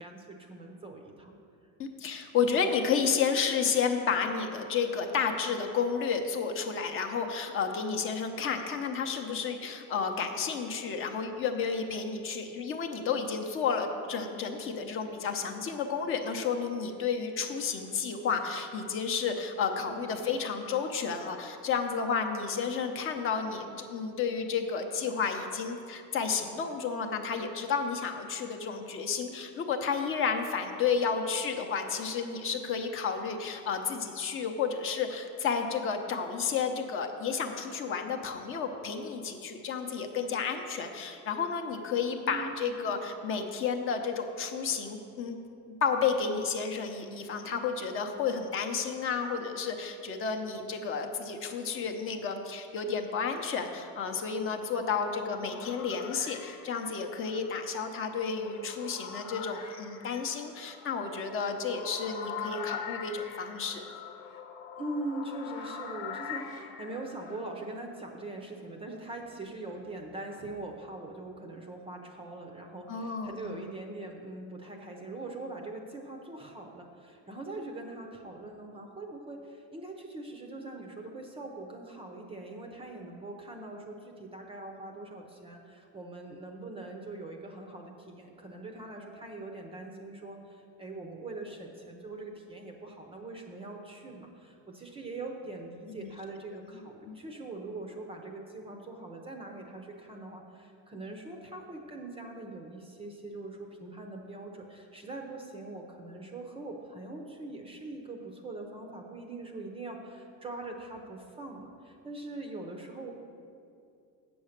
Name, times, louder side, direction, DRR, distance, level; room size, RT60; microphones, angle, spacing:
voice 1, 0.0-1.4 19.7-20.4 42.2-43.0 55.2-55.8 64.8-113.1, right 2 dB, 15° right, 2 dB, 0.5 m, -42 dB
voice 2, 1.8-45.4 45.8-63.9 72.9-73.6 96.0-96.1 97.1-97.2, left 6 dB, 35° left, 5 dB, 0.7 m, -31 dB
sound 1, 54.2-67.4, left 7 dB, 75° left, 1.1 m, -43 dB
8.3 x 7.0 x 6.5 m, 2.5 s
cardioid pair, 165°, 36 cm